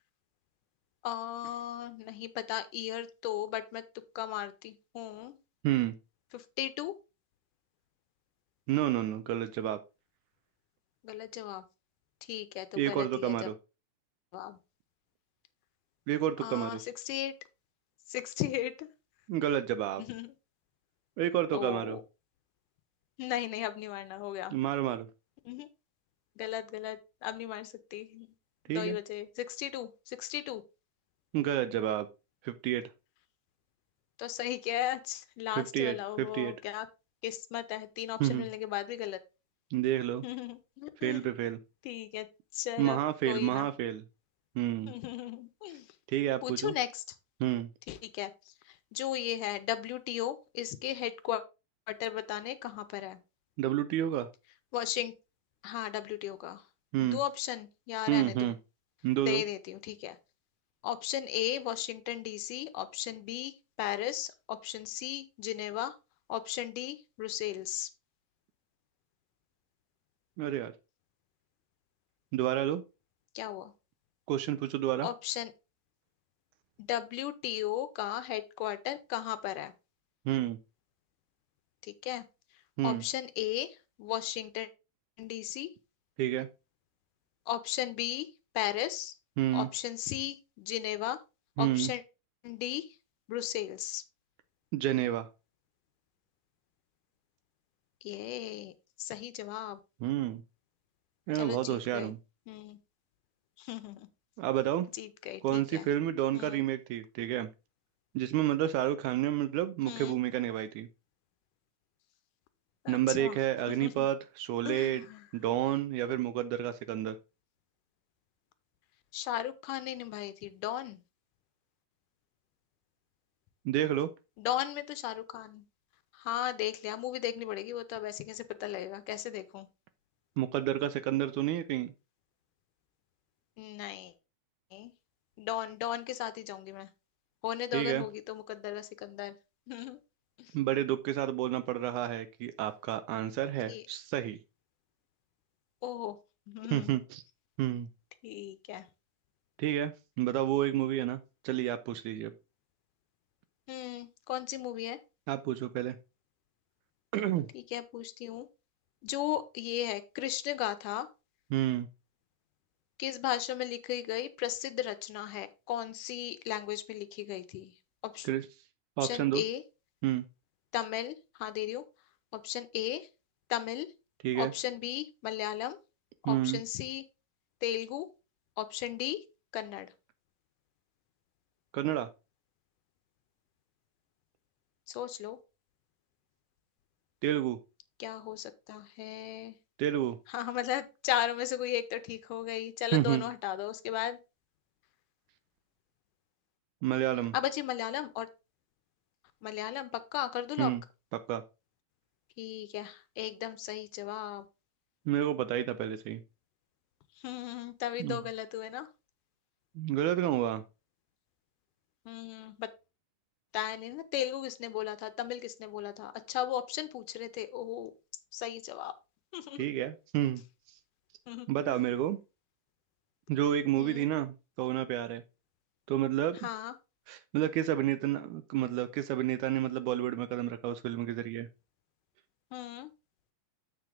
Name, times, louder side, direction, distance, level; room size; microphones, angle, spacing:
voice 1, 1.0-3.8 4.2-5.4 6.3-6.9 11.0-11.6 12.2-13.5 14.3-14.6 16.4-17.3 18.1-18.9 20.0-20.3 21.5-22.0 23.2-24.6 25.5-25.7 26.4-28.3 28.7-30.6 34.2-36.9 37.2-39.2 40.2-41.3 41.9-42.3 42.5-43.0 43.3-43.7 44.8-45.9 46.4-47.0 47.9-48.3 48.7-51.4 51.9-53.2 54.7-55.1 55.6-56.6 57.0-58.5 59.3-60.2 60.8-63.5 63.8-65.9 66.3-67.9 73.4-73.7 75.0-75.5 76.8-79.7 81.8-82.2 82.8-84.7 85.2-85.7 87.5-88.3 88.5-89.1 89.5-91.2 91.6-92.0 92.4-92.9 93.3-94.0 98.0-98.7 99.0-99.8 101.4-102.1 102.5-102.8 103.6-104.1 104.9-105.9 106.3-106.6 109.9-110.2 112.9-113.4 113.7-114.1 114.7-115.2 119.1-121.0 124.4-125.6 126.1-129.7 133.6-134.1 134.7-134.9 135.4-136.9 137.4-139.4 139.7-140.0 140.4-140.6 143.7-143.8 145.8-146.2 146.5-147.0 148.2-148.9 153.7-155.0 157.5-158.5 159.0-161.1 163.0-167.7 168.0-168.3 169.0-169.6 170.7-171.8 172.3-173.1 173.5-173.9 174.4-175.8 176.3-177.0 177.6-178.1 178.6-179.2 179.5-179.9 184.9-185.4 188.0-189.6 190.3-194.2 197.3-198.3 199.4-200.7 202.4-204.5 207.2-208.9 212.1-212.7 213.5-217.9 218.3-218.9 219.3-219.7 221.3-221.8 223.8-224.1 226.4-226.7 232.5-232.9, left 13 dB, 85° left, 2.2 m, -36 dB
voice 2, 5.6-5.9 8.7-9.8 12.8-13.5 16.1-16.8 19.3-20.0 21.2-22.0 24.5-25.1 28.7-29.0 31.3-32.1 32.4-32.8 35.6-36.5 38.2-38.5 39.7-40.2 41.0-41.6 42.8-44.0 44.6-44.9 46.1-46.7 47.4-47.7 53.6-54.3 56.9-57.2 58.1-58.6 59.0-59.4 70.4-70.7 72.3-72.8 74.3-75.1 80.3-80.6 82.8-83.0 86.2-86.5 89.4-89.7 91.6-91.9 94.7-95.3 100.0-100.4 101.3-102.2 104.4-104.9 105.4-107.5 108.1-110.9 112.9-115.1 115.3-117.2 123.7-124.1 130.4-131.9 137.7-138.0 140.5-144.4 146.7-147.2 147.6-147.9 149.6-151.2 151.4-152.3 155.3-156.0 157.1-157.5 161.5-161.9 168.2-168.4 169.0-169.4 170.0-170.3 174.2-174.5 176.3-176.6 181.7-182.1 187.2-187.6 189.8-190.2 192.9-193.2 196.8-197.4 200.6-200.8 201.3-201.4 205.1-206.2 208.0-208.2 209.8-210.6 219.6-220.4 221.5-222.2 223.3-225.2 225.9-226.4 227.1-231.5, right 13 dB, 80° right, 1.9 m, -30 dB
7.6 x 5.9 x 3.7 m
omnidirectional pair, 3.8 m